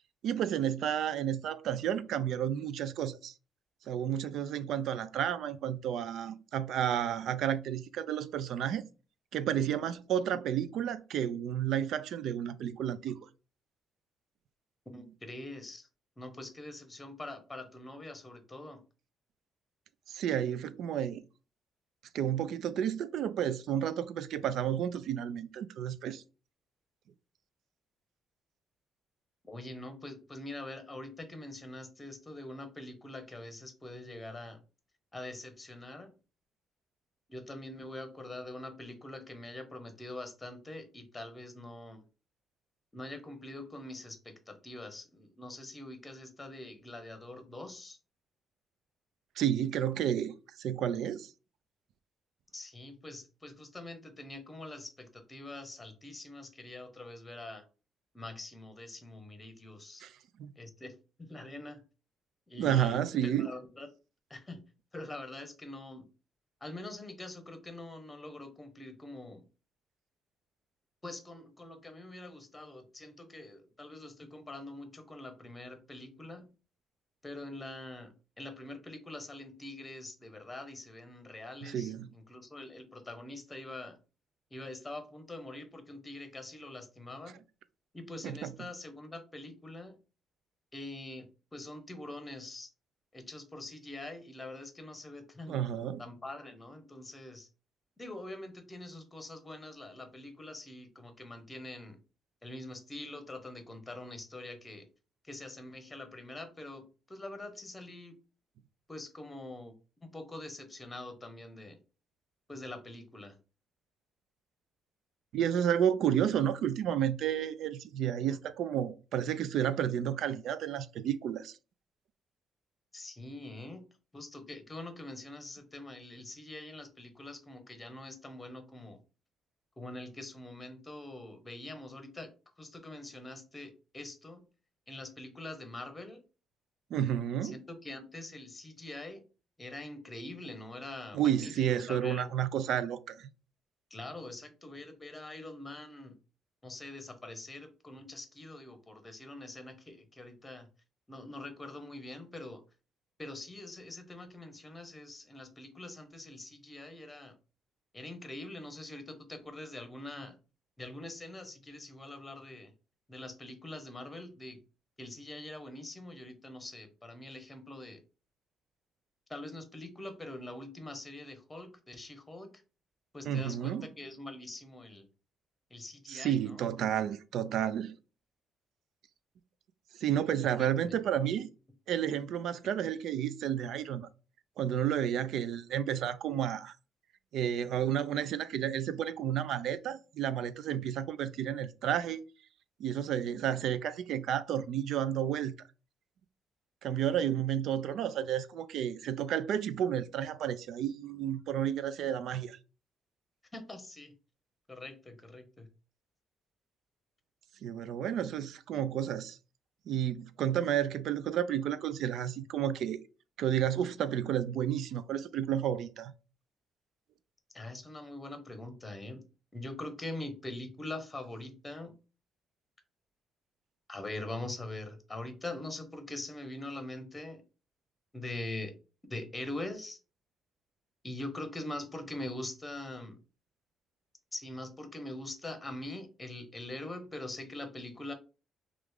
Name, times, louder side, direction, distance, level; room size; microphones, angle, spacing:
voice 1, 0.2-3.3 3.9-8.8 9.3-13.3 20.1-21.2 22.1-26.2 49.4-50.3 50.6-51.3 60.0-60.1 60.4-60.5 62.6-63.5 81.6-82.1 88.2-88.7 95.5-96.0 115.3-121.5 136.9-137.6 141.1-143.3 173.2-173.9 176.1-177.9 180.0-181.5 181.9-184.1 184.6-186.7 187.3-192.2 192.8-195.5 196.8-202.6 207.6-209.4 209.9-213.0 213.4-216.1, right 10 dB, 75° right, 0.3 m, -31 dB
voice 2, 14.9-15.9 16.2-18.8 29.4-34.6 35.1-36.1 37.3-42.0 42.9-48.0 52.5-57.6 58.1-60.0 60.6-60.9 61.2-61.8 62.5-63.9 64.3-64.6 64.9-66.0 66.6-69.5 71.0-76.5 77.2-84.0 84.5-87.4 87.9-89.9 90.7-92.7 93.1-95.7 96.0-97.5 98.0-102.0 102.4-104.9 105.3-108.2 108.9-109.7 110.0-111.8 112.5-113.3 122.9-123.9 124.1-129.0 129.8-132.3 132.6-134.4 134.9-136.2 137.4-139.2 139.6-142.3 143.9-146.2 146.6-150.7 151.1-152.6 153.2-157.3 157.9-160.4 160.8-162.7 163.1-164.6 165.0-168.0 169.3-172.6 173.1-175.1 175.7-176.7 180.6-181.3 203.5-204.1 204.7-205.7 217.5-219.2 219.5-221.9 223.9-227.4 228.1-228.7 229.1-230.0 231.0-233.2 234.3-238.1, left 2 dB, 20° left, 0.8 m, -44 dB
3.0 x 2.4 x 3.5 m
cardioid pair, 90°, 0 cm